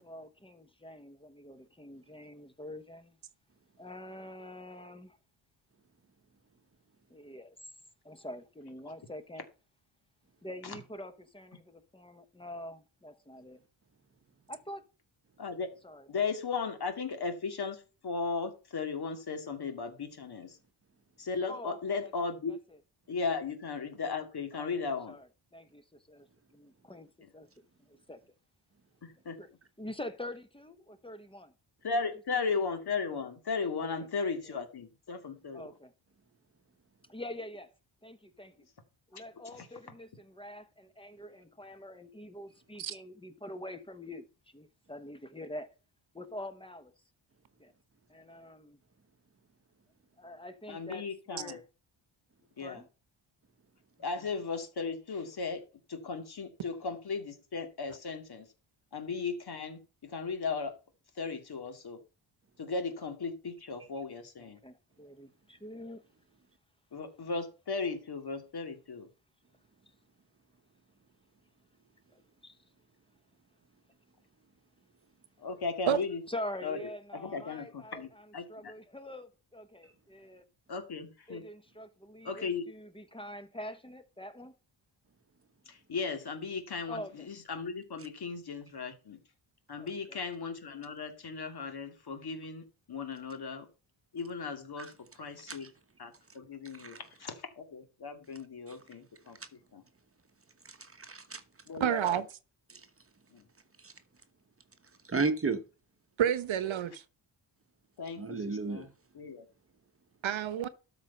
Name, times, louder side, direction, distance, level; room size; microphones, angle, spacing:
voice 1, 0.0-3.2 3.8-5.2 7.1-7.5 8.0-9.4 10.4-13.6 14.5-14.8 15.8-16.0 21.5-21.8 22.0-22.1 22.5-22.6 24.5-25.3 25.5-26.3 26.5-27.5 27.9-28.2 29.4-29.5 29.8-31.5 33.8-34.1 34.5-34.6 35.5-35.9 37.1-37.7 38.0-38.7 39.1-45.7 46.1-46.9 47.6-47.7 48.1-48.8 50.2-51.6 52.6-52.9 64.4-66.0 72.1-72.6 76.3-80.4 81.3-84.6 86.9-87.3 89.8-90.2, left 1 dB, 10° left, 1.2 m, -45 dB
voice 2, 16.1-20.6 21.2-22.5 23.1-25.2 27.2-27.3 29.0-29.4 31.8-35.7 39.1-39.7 50.7-51.6 52.6-52.8 54.0-55.6 55.9-58.5 58.9-60.7 61.1-62.0 62.6-64.6 66.9-69.1 75.4-76.2 76.6-78.7 80.7-81.4 82.2-82.7 85.7-89.2 89.7-93.7 94.1-95.7 96.0-99.8 101.7-102.2 103.3-103.5 108.0-108.9 109.1-109.5, left 4 dB, 50° left, 2.5 m, -36 dB
voice 3, 100.6-101.4 102.7-102.9 103.8-103.9 105.0-105.6 108.2-108.9, right 4 dB, 25° right, 1.2 m, -33 dB
voice 4, 101.8-102.2 106.2-107.0 110.2-110.7, right 9 dB, 70° right, 1.2 m, -29 dB
12.5 x 5.1 x 5.5 m
wide cardioid pair, 135°, 49 cm